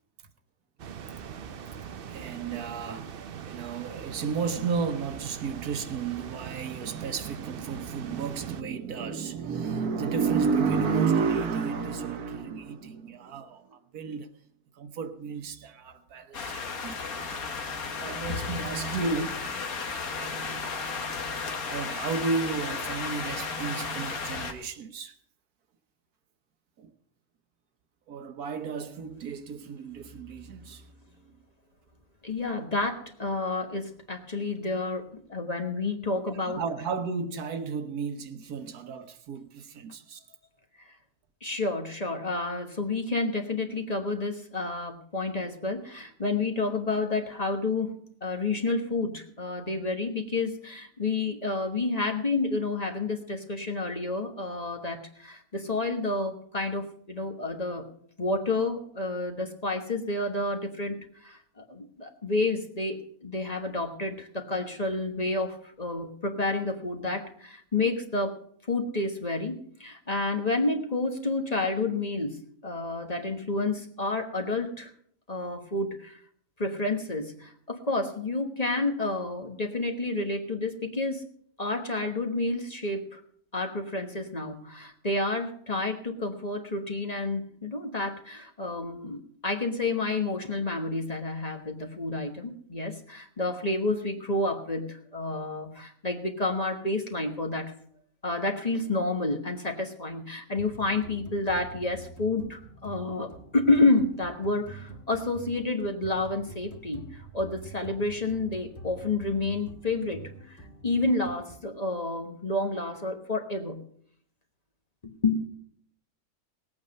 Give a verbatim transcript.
And uh, you know it's emotional, not just nutritional. Why your specific comfort food works the way it does. The difference between emotional eating and disordered eating. Yeah, how I build comfort meals that are balanced. That makes me ask you, like, how do you uh, family recipes connect generations, or why does food taste different in different regions? Yeah, that uh, is actually there uh, when we talk about. How, how do childhood meals influence adult food preferences? Sure, sure. Uh, so we can definitely cover this uh, point as well when we talk about that. How do uh, regional food uh, they vary? Because we uh, we had been you know having this discussion earlier uh, that the soil, the kind of you know uh, the water, uh, the spices, they are the different uh, ways they they have adopted the cultural way of uh, preparing the food that makes the food taste vary. And when it goes to childhood meals uh, that influence our adult uh, food preferences, of course, you can uh, definitely relate to this because our childhood meals shape our preferences now. They are tied to comfort, routine, and you know that um, I can say my emotional memories that I have with the food item. Yes, the flavors we grow up with, uh, like become our baseline for that uh, that feels normal and satisfying. And you find people that yes, food uh, that were associated with love and safety or the celebration, they often remain favorite, even last uh, long last or forever.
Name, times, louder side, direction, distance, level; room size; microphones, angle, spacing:
sound 1, 0.8-8.6, right 8 dB, 50° right, 0.7 m, -41 dB
voice 1, 2.1-14.3 14.8-17.0 18.0-19.5 21.7-25.2 26.8-26.9 28.1-31.3 36.3-40.2, right 5 dB, 80° right, 1.5 m, -32 dB
sound 2, 16.3-24.5, left 4 dB, 70° left, 1.9 m, -34 dB
voice 2, 32.2-36.6 41.4-47.9 48.2-57.8 58.2-68.4 68.7-72.4 72.6-74.9 75.3-76.2 76.6-81.2 81.6-83.2 83.5-97.7 98.2-113.8 115.0-115.4, left 2 dB, 30° left, 1.3 m, -30 dB
sound 3, 100.6-111.6, right 2 dB, 10° left, 1.6 m, -46 dB
18.5 x 8.7 x 5.4 m
omnidirectional pair, 1.6 m